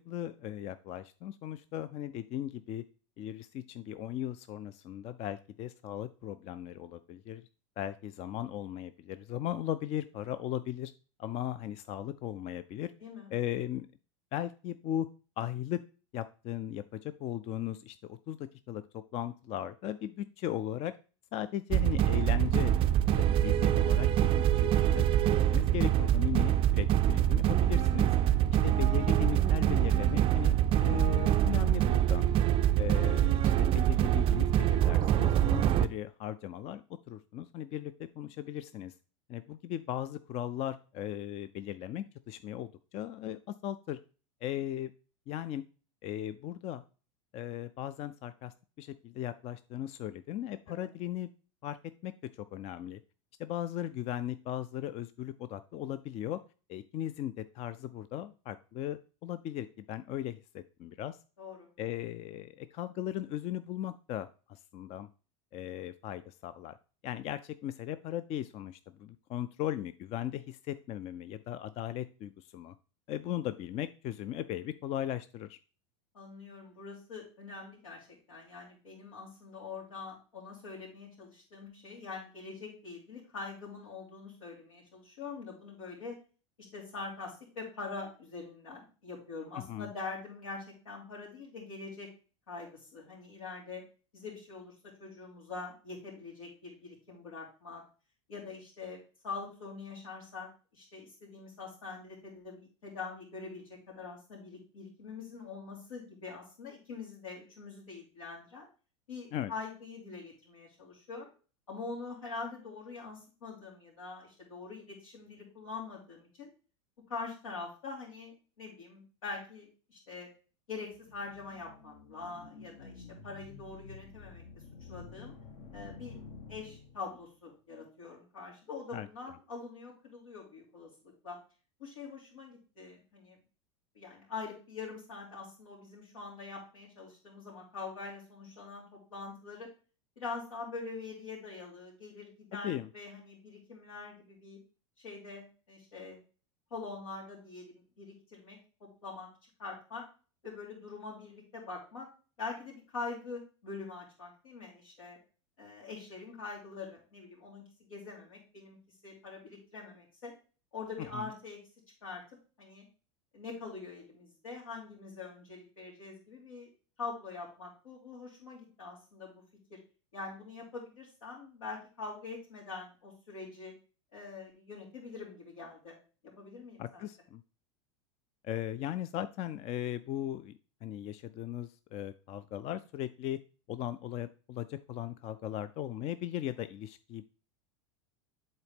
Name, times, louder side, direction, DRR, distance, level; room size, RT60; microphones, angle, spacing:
voice 1, 0.1-2.8 3.2-7.4 7.8-10.9 11.2-12.9 13.3-13.9 14.3-15.1 15.4-15.8 16.1-18.8 19.1-20.9 21.3-22.8 23.2-28.1 28.6-32.3 32.8-38.9 39.3-44.0 44.4-44.9 45.3-45.6 46.0-46.8 47.3-48.5 48.8-51.3 51.6-51.8 52.0-52.1 52.5-53.0 53.4-56.4 56.7-61.2 61.8-65.1 65.5-66.8 67.0-72.7 73.1-75.6 89.7-89.9 109.3-109.5 128.9-129.1 142.5-142.9 161.1-161.3 176.8-177.4 178.4-180.5 180.8-183.4 183.7-187.2, left 12 dB, 40° left, 13 dB, 0.4 m, -37 dB
sound 1, 21.7-35.9, right 11 dB, 30° right, 0.4 m, -25 dB
voice 2, 61.4-61.7 76.1-86.1 86.6-92.1 92.5-93.8 94.1-94.7 95.0-97.8 98.3-99.0 99.2-100.5 100.7-108.7 109.1-111.3 111.7-116.5 117.1-120.3 120.7-124.4 124.9-125.3 125.7-126.2 126.5-131.4 131.8-133.4 133.9-139.7 140.2-144.6 145.0-146.2 146.7-149.3 149.6-150.0 150.4-152.1 152.4-155.2 155.6-157.6 157.9-158.8 159.0-160.3 160.7-161.6 162.0-162.2 162.6-162.8 163.3-166.7 167.0-169.4 169.7-169.8 170.1-173.7 174.1-176.0 176.2-177.1, left 4 dB, 90° left, -4 dB, 3.2 m, -44 dB
sound 2, 120.9-127.3, left 4 dB, 65° left, 1.2 m, -50 dB
7.9 x 4.0 x 3.5 m, 0.36 s
hypercardioid pair, 100°, 17 cm